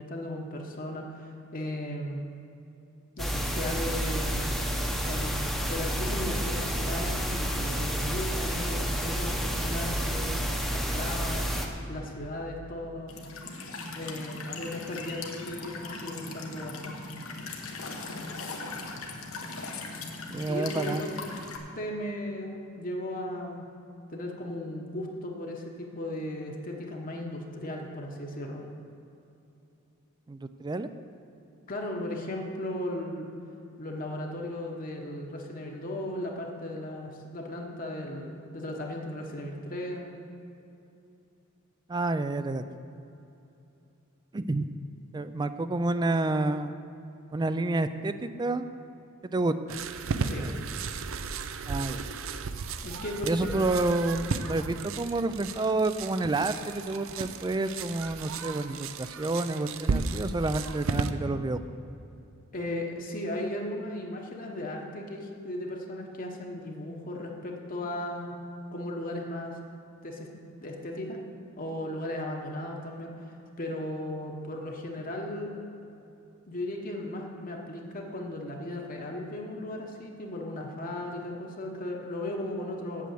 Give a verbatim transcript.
como persona, eh, la necesidad de, de, de, de las ciudades, todo, eh, alguna experiencia usted me llevó a tener como un gusto por ese tipo de estéticas más industriales, por así decirlo. ¿Industriales? Claro, por ejemplo, los laboratorios del Resident Evil dos, la parte de las, la planta del, de tratamiento del Resident Evil tres. Ah, ya, ya, ya. Marcó como una, una línea estética que te gusta. Sí. Ah, ya. Y eso tú lo has visto como reflejado como en el arte que te gusta después, como, no sé, con ilustraciones, cuestiones así, o solamente en el ámbito de los videojuegos? Eh, sí, hay algunas imágenes de arte que hay de personas que hacen dibujos respecto a como lugares más de estética o lugares abandonados también, pero por lo general yo diría que más me aplica cuando en la vida real veo un lugar así, tipo alguna fábrica, cosas que lo veo como con otro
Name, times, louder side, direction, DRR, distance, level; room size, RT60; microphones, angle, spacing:
voice 1, 0.0-2.2 3.2-4.5 5.0-5.3 5.7-10.4 10.7-11.5 11.9-13.2 13.9-17.0 20.5-21.1 21.7-23.7 24.1-28.6 31.7-33.3 33.8-40.1 50.2-50.5 52.8-53.5 62.5-68.4 68.7-69.5 70.0-70.3 70.6-71.2 71.6-75.5 76.5-83.1, left 1 dB, 40° left, 0 dB, 1.0 m, -36 dB
sound 1, 3.2-11.7, equal, ahead, 0.8 m, -30 dB
Walk footsteps / Chirp tweet / Stream, 13.1-21.6, left 3 dB, 85° left, 1.2 m, -39 dB
voice 2, 20.3-21.1 30.3-30.9 41.9-42.6 44.3-44.7 45.1-46.7 47.3-48.6 49.2-49.8 50.2-50.5 51.7-52.0 53.3-61.6, right 2 dB, 20° right, 11 dB, 0.4 m, -29 dB
sound 2, 49.7-61.1, right 4 dB, 70° right, 0.5 m, -34 dB
8.4 x 7.7 x 7.7 m, 2.8 s
head